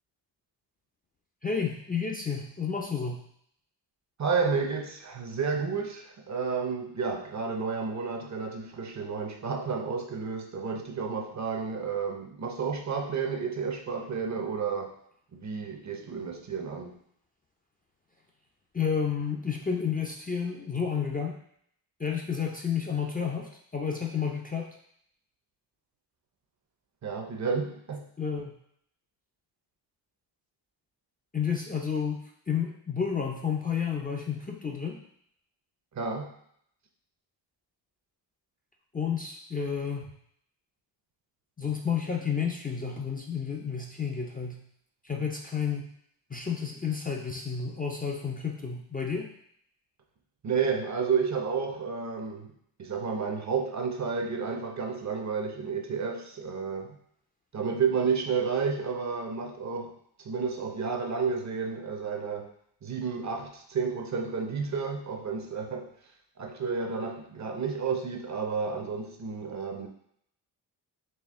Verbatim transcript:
Hey, wie geht's dir? Was machst du so? Hi, mir geht's sehr gut. Ähm, ja, gerade neuer Monat, relativ frisch den neuen Sparplan ausgelöst. Da wollte ich dich auch mal fragen, ähm, machst du auch Sparpläne, E T F-Sparpläne oder wie gehst du investieren an? Ähm, ich bin investieren so angegangen. Ehrlich gesagt ziemlich amateurhaft, aber es hat immer geklappt. Ja, wie denn? Äh, invest also im Bullrun vor ein paar Jahren war ich in Krypto drin Ja, und äh, sonst mache ich halt die Mainstream-Sachen, wenn es um Inve- Investieren geht halt. Ich habe jetzt kein bestimmtes Insight-Wissen außerhalb von Krypto. Bei dir? nee, also ich habe auch, ähm, ich sag mal, mein Hauptanteil geht einfach ganz langweilig in E T Fs. Äh, damit wird man nicht schnell reich, aber macht auch zumindest auf Jahre lang gesehen äh, seine sieben, acht, zehn Prozent Rendite, auch wenn es äh, aktuell ja danach gerade nicht aussieht, aber ansonsten ähm,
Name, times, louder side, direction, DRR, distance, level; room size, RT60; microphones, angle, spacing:
voice 1, 1.4-3.2 18.7-21.4 22.0-24.8 28.2-28.6 31.3-35.0 38.9-40.1 41.6-44.6 45.0-45.9 46.3-49.3, left 6 dB, 20° left, 0 dB, 0.4 m, -31 dB
voice 2, 4.2-14.9 15.3-17.0 27.0-28.1 35.9-36.3 50.4-57.0 57.5-62.5 62.8-65.9 66.4-69.9, right 5 dB, 40° right, 3 dB, 0.6 m, -31 dB
4.3 x 2.7 x 3.6 m, 0.68 s
wide cardioid pair, 115°, 44 cm